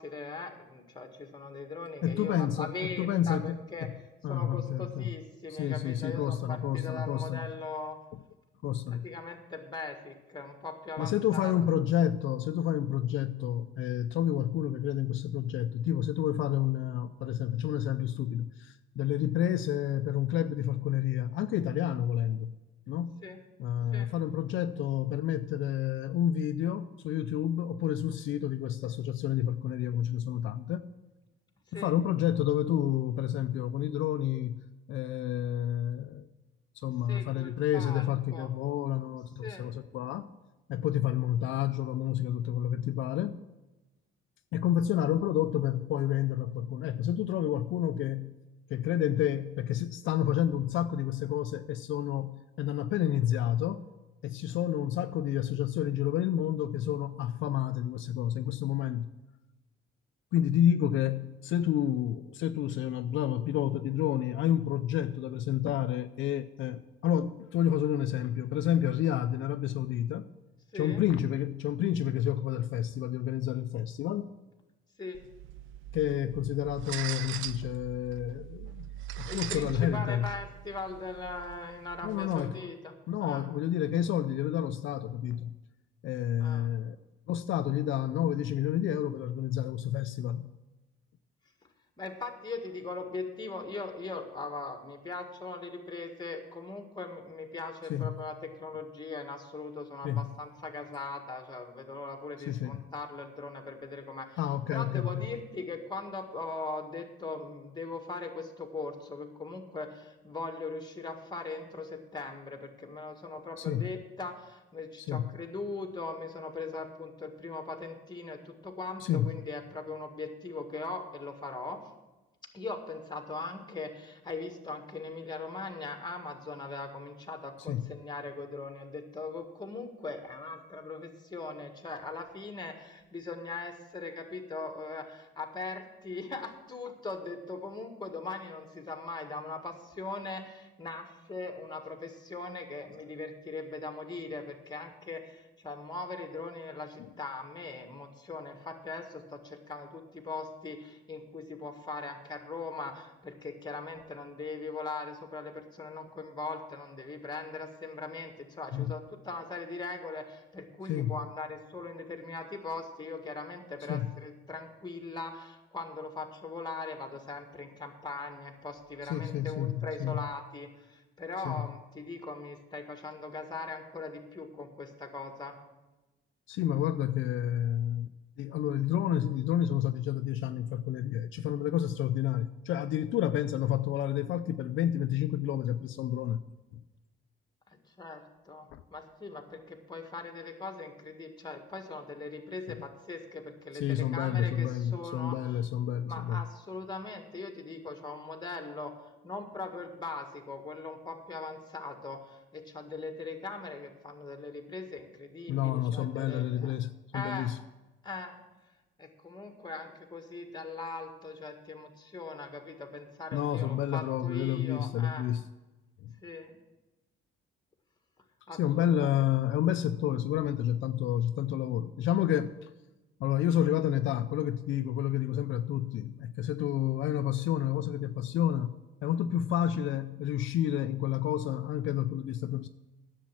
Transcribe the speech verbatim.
eh, cioè ci sono dei droni che E tu io a, a pensa, e tu vista pensa che... perché sono Ah, ok, ok. costosissimi, Sì, sì, capito? sì, Io sono costano, partito costano, da un costano, modello costano. praticamente basic, un po' più Ma se tu fai un avanzato. progetto, se tu fai un progetto e trovi qualcuno che crede in questo progetto, tipo se tu vuoi fare un, eh, per esempio, facciamo un esempio stupido, delle riprese per un club di falconeria, anche italiano volendo, no? Sì, sì, Eh, fare un progetto per mettere un video su YouTube oppure sul sito di questa associazione di falconeria, come ce ne sono tante, fare un sì, progetto dove tu, per esempio, con i droni, eh, insomma, segui fare il riprese dei falchi che parco. volano, tutte Sì, queste cose qua, e poi ti fai il montaggio, la musica, tutto quello che ti pare, e confezionare un prodotto per poi venderlo a qualcuno. Ecco, se tu trovi qualcuno che, che crede in te, perché si- stanno facendo un sacco di queste cose e, sono, ed hanno appena iniziato, e ci sono un sacco di associazioni in giro per il mondo che sono affamate di queste cose in questo momento. Quindi ti dico che se tu, se tu sei una brava pilota di droni, hai un progetto da presentare e... eh, allora, ti voglio fare solo un esempio. Per esempio a Riyadh, in Arabia Saudita, c'è un sì, principe che, c'è un principe che si occupa del festival, di organizzare il festival, sì. che è considerato, come si dice, Il molto principale talento. festival del- in No, no, Arabia no, Saudita. no, Ah, voglio dire che i soldi glieli dà lo Stato, capito? ah. Eh, lo Stato gli dà nove dieci milioni di euro per organizzare questo festival. Ma infatti io ti dico l'obiettivo, io, io allora, mi piacciono le riprese, comunque mi mi piace Sì, proprio la tecnologia, in assoluto sono sì, abbastanza casata, cioè vedo l'ora pure di sì, sì. smontarlo il drone per vedere com'è. Ah, ok, Però ok, devo ok. dirti che quando ho detto "Mh, devo fare questo corso, che comunque voglio riuscire a fare entro settembre, perché me lo sono proprio Sì, detta, mi- ci ci sì, ho creduto, mi sono presa appunto il primo patentino e tutto sì, quanto, quindi è proprio un obiettivo che ho e lo farò. Io ho pensato anche, hai visto anche in Emilia-Romagna, Amazon aveva cominciato a sì, consegnare quei droni. Ho detto "Co- comunque è un'altra professione, cioè alla fine bisogna essere, capito, eh, aperti a tutto". Ho detto comunque domani non si sa mai, da una passione nasce una professione che mi divertirebbe da morire, perché anche cioè, muovere i droni nella città a me emoziona. Infatti adesso sto cercando tutti i posti in cui si può fare anche a Roma, perché chiaramente non devi volare sopra le persone non coinvolte, non devi prendere assembramenti, insomma ci sono tutta una serie di regole per cui si può sì, andare solo in determinati posti. Io chiaramente per sì, essere tranquilla quando lo faccio volare vado sempre in campagna, in posti sì, sì, veramente sì, ultra sì, isolati, sì. però mh, ti dico mi stai facendo gasare ancora di più con questa cosa. Sì, ma guarda che eh, allora il drone, i droni sono stati già da dieci anni in falconeria e ci fanno delle cose straordinarie. Cioè, addirittura pensa, hanno fatto volare dei falchi per venti venticinque km appresso a un drone. Eh, certo, ma sì, ma perché puoi fare delle cose incredibili, cioè poi sono delle riprese pazzesche perché le Sì, sono belle, telecamere sono che belle, sono sono, belle, sono belle, sono ma belle. assolutamente, io ti dico, c'ho un modello, non proprio il basico, quello un po' più avanzato, e c'ha delle telecamere che fanno delle riprese No, incredibili, no, cioè sono belle le delle... riprese, sono Eh, bellissime. eh, e comunque anche così dall'alto, cioè ti emoziona, capito? Pensare, No, oddio, sono l'ho belle fatto proprio, io le ho io, viste, le ho eh, viste. sì, Sì, è un bel, assolutamente. è un bel settore, sicuramente c'è tanto, c'è tanto lavoro. Diciamo che, allora, io sono arrivato in età, quello che ti dico, quello che dico sempre a tutti, è che se tu hai una passione, una cosa che ti appassiona, è molto più facile riuscire in quella cosa anche dal punto di vista professionale.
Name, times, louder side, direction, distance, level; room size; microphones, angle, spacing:
voice 1, 0.0-3.9 4.3-8.0 8.9-11.5 23.2-23.4 23.9-24.1 31.7-31.9 37.1-38.5 39.4-39.7 70.7-71.0 75.0-75.2 79.2-82.9 83.2-83.5 86.4-86.7 92.0-104.4 104.7-121.9 122.5-175.6 187.7-195.6 196.0-199.0 199.2-206.8 207.1-207.5 208.0-208.4 209.0-215.3 216.2-216.6 218.5-219.2, left 3 dB, 20° left, 1.8 m, -40 dB
voice 2, 2.0-3.6 3.9-4.0 4.2-5.0 5.5-7.5 8.6-9.1 11.0-22.5 22.9-23.1 23.6-30.8 31.7-36.3 36.8-40.3 40.7-43.4 44.5-48.3 48.7-53.8 54.2-59.1 60.3-70.2 70.7-74.3 75.9-78.9 79.2-80.3 82.0-82.6 83.1-85.6 86.0-87.0 87.3-90.5 97.9-98.2 100.0-100.3 102.5-102.8 104.4-105.2 113.6-113.9 115.1-115.3 119.0-119.4 127.7-127.9 147.0-147.1 158.7-158.9 160.9-161.1 163.9-164.1 169.1-170.3 171.4-171.6 176.5-178.1 178.4-186.4 186.7-186.8 188.7-188.8 193.7-196.4 205.5-207.6 213.3-215.4 216.0-216.1 218.5-222.7 223.2-228.7 229.0-232.7, left 11 dB, 75° left, 0.5 m, -30 dB
sound 1, 75.1-82.4, right 13 dB, 80° right, 0.4 m, -42 dB
10.0 x 7.3 x 7.4 m
cardioid pair, 90°, 20 cm